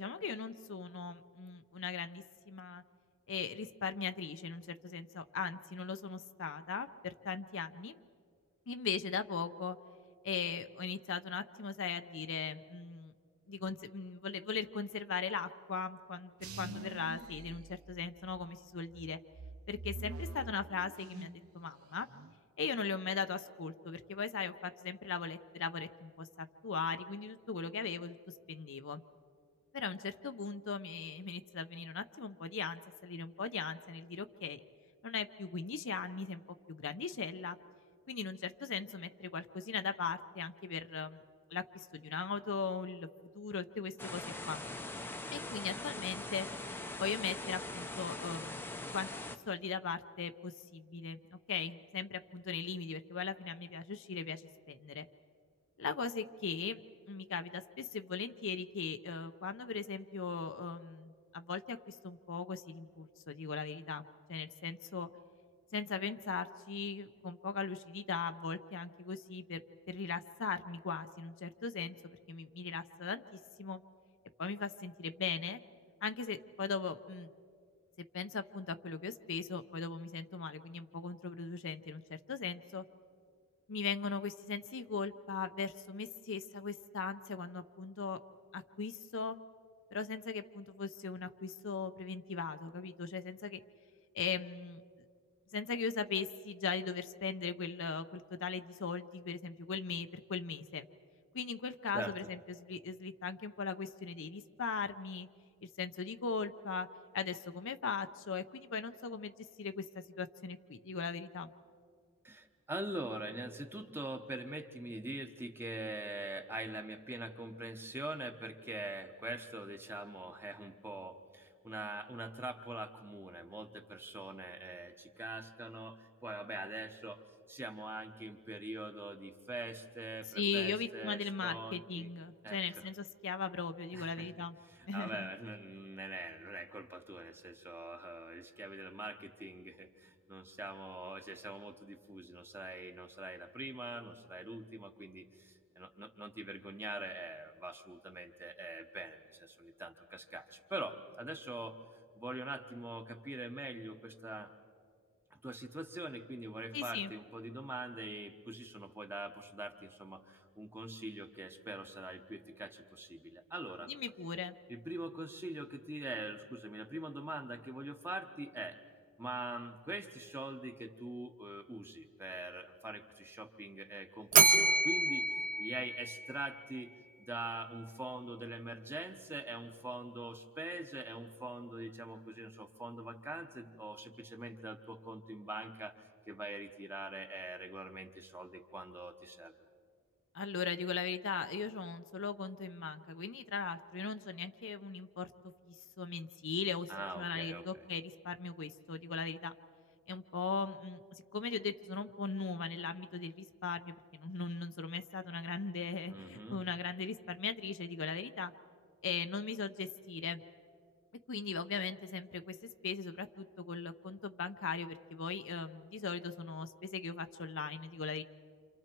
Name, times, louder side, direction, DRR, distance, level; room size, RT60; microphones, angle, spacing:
voice 1, 0.0-2.8 3.3-8.0 8.7-9.8 10.2-13.1 13.5-19.2 19.7-22.1 22.6-28.2 28.5-29.0 29.7-34.6 35.0-36.4 36.7-37.6 38.1-41.2 41.5-43.1 43.3-44.6 45.3-46.5 47.0-49.1 49.5-54.4 54.7-55.1 55.8-56.8 57.1-64.0 64.3-65.1 65.7-69.6 69.9-73.8 74.4-75.6 76.0-77.3 78.1-82.8 83.7-88.2 88.5-89.4 89.9-93.6 94.1-94.8 95.5-100.9 101.3-105.3 105.6-106.9 107.1-109.3 109.6-111.5 130.3-134.6 134.9-135.3 156.7-157.1 163.9-164.5 190.3-195.3 195.7-199.5 200.1-201.0 201.3-208.5 209.0-210.4 211.3-212.6 212.8-218.2, left 5 dB, 60° left, 9 dB, 0.7 m, -39 dB
sound 1, 16.4-18.4 18.9-21.5 21.8-22.4, right 2 dB, 90° right, 0.8 m, -46 dB
sound 2, 44.0-49.4, left 2 dB, 10° left, 0.7 m, -42 dB
voice 2, 112.2-127.2 127.5-132.1 132.4-132.8 133.9-134.3 134.7-151.8 152.1-154.5 155.3-163.9 164.7-168.8 169.2-176.9 177.2-185.9 186.3-189.5 196.9-197.8 206.1-206.6, right 1 dB, 10° right, 6 dB, 1.1 m, -44 dB
Bell, 174.3-176.6, right 4 dB, 40° right, 1.1 m, -28 dB
28.5 x 27.0 x 4.6 m, 2.1 s
head